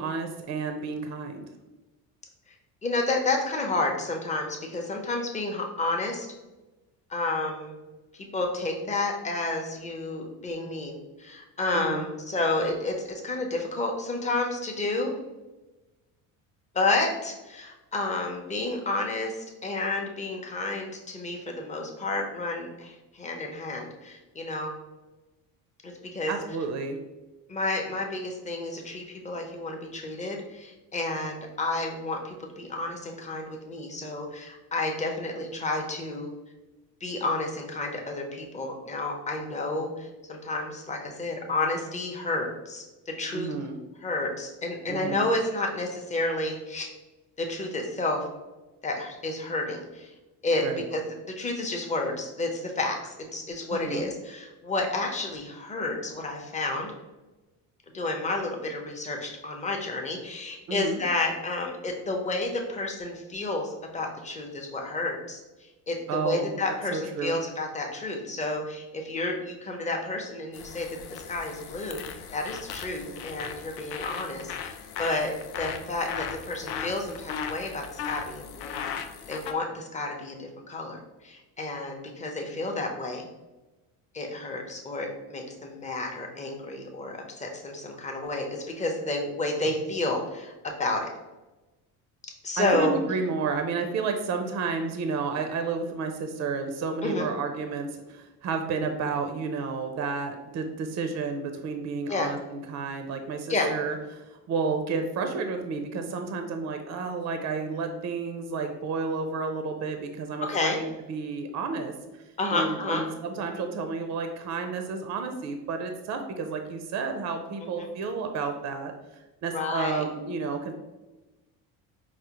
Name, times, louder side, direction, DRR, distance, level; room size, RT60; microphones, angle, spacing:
voice 1, 0.0-1.5 11.7-12.1 26.3-27.0 43.3-43.8 44.9-45.2 50.6-50.8 53.7-54.1 60.7-61.0 66.1-66.5 66.9-67.4 92.6-112.2 112.5-120.7, right 4 dB, 45° right, 6 dB, 0.4 m, -31 dB
voice 2, 2.8-6.3 7.1-7.7 8.3-15.1 16.7-24.7 25.8-26.3 27.5-36.3 37.0-43.5 44.0-46.9 47.4-48.2 48.8-50.1 50.4-50.7 50.9-56.9 57.9-65.4 65.9-75.3 75.6-78.8 79.3-83.2 84.1-91.1 92.4-92.9 97.0-97.3 102.1-102.3 103.5-103.7 110.5-110.8 112.4-113.0 117.6-117.9 119.5-120.0, left 2 dB, 20° left, 2 dB, 0.6 m, -30 dB
sound 1, 70.5-79.5, left 7 dB, 70° left, 0.5 m, -37 dB
4.8 x 2.0 x 2.8 m, 1.1 s
cardioid pair, 110°, 39 cm